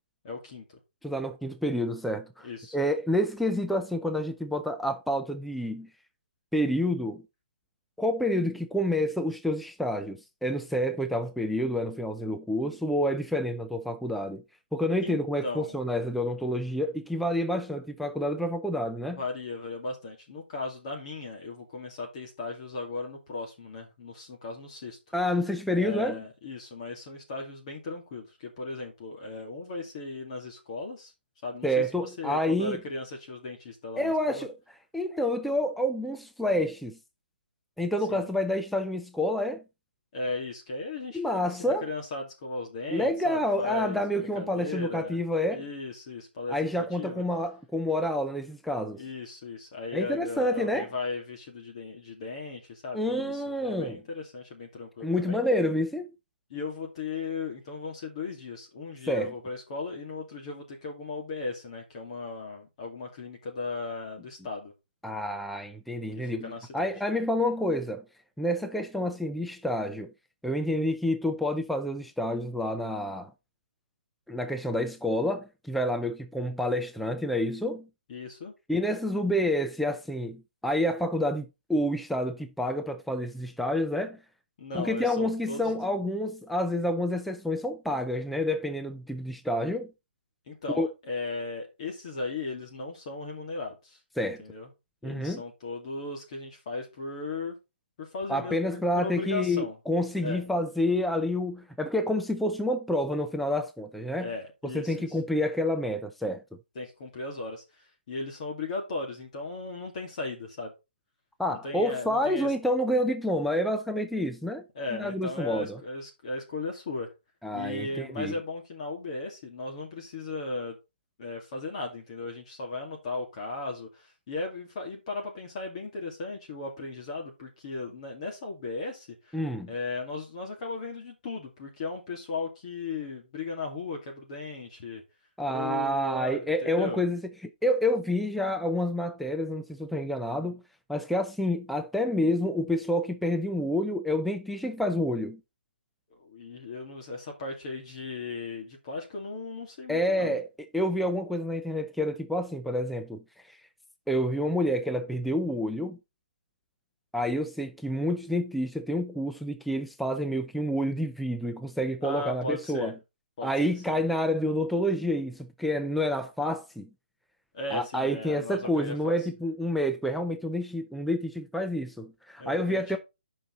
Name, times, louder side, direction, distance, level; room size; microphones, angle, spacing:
voice 1, 0.2-0.8 2.4-2.8 15.0-15.8 19.2-25.0 25.8-31.1 31.4-34.4 38.1-38.3 40.1-45.2 45.5-47.2 49.0-55.4 56.5-64.7 66.2-66.9 78.1-78.5 84.6-85.7 90.5-94.0 94.4-94.7 95.0-97.6 98.0-99.8 100.2-100.4 104.2-105.2 106.7-110.7 111.5-112.5 114.7-117.1 117.5-120.8 121.2-129.4 129.7-135.0 135.5-137.0 146.1-150.4 162.0-163.0 163.4-163.5 163.9-164.0 167.5-169.2 172.4-172.8, left 3 dB, 35° left, 2.5 m, -36 dB
voice 2, 1.0-2.5 2.7-5.9 6.5-7.3 8.0-14.4 14.7-19.2 25.1-26.2 31.6-32.8 34.0-34.5 34.9-37.0 37.8-39.6 41.1-41.9 42.9-45.6 46.5-49.0 49.9-50.9 52.9-54.0 55.0-56.1 59.1-59.3 65.0-68.0 68.4-70.1 70.4-73.3 74.3-77.9 78.7-84.2 84.7-89.9 90.7-90.9 94.2-94.4 95.0-95.4 98.3-104.3 104.7-106.4 111.4-114.6 114.9-115.8 117.4-118.3 129.3-129.7 135.4-137.2 137.6-140.6 140.9-145.4 149.9-150.5 150.7-153.6 154.1-156.0 157.1-162.9 163.4-166.9 167.7-173.0, left 1 dB, ahead, 0.4 m, -28 dB
8.9 x 5.6 x 3.9 m
hypercardioid pair, 160°, 6 cm